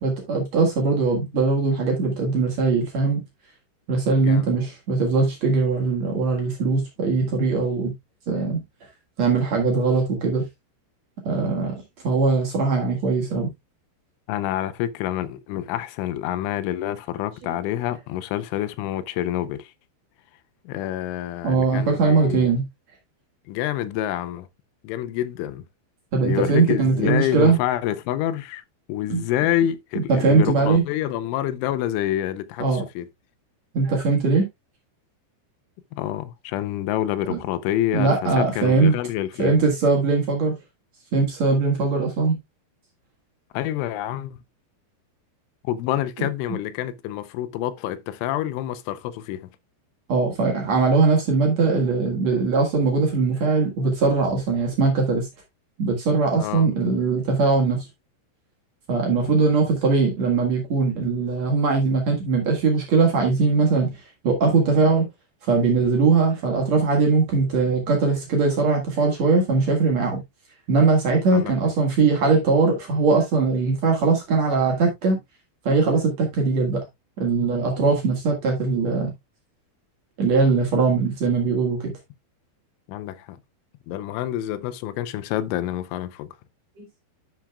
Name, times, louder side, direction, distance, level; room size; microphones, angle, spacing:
voice 1, 0.0-3.2 3.9-7.9 8.3-8.6 9.2-10.5 11.3-13.5 17.4-17.6 21.4-22.6 26.1-27.6 29.1-29.2 30.1-30.8 32.6-32.8 33.7-34.4 37.3-37.4 37.9-39.0 39.4-40.5 41.1-42.4 46.2-46.3 50.1-55.3 55.8-57.9 58.9-65.1 65.5-70.2 70.7-75.2 75.6-76.8 77.2-79.1 80.2-81.9 86.8-86.9, right 4 dB, 55° right, 2.0 m, -21 dB
voice 2, 14.3-19.7 20.7-22.5 23.5-24.5 24.8-25.6 26.2-28.6 28.9-33.1 36.0-39.5 43.5-44.4 45.6-49.5 56.4-56.7 59.2-59.3 71.3-71.5 82.9-83.4 83.9-86.3, left 12 dB, 85° left, 3.1 m, -27 dB
12.0 x 5.8 x 2.3 m
omnidirectional pair, 5.5 m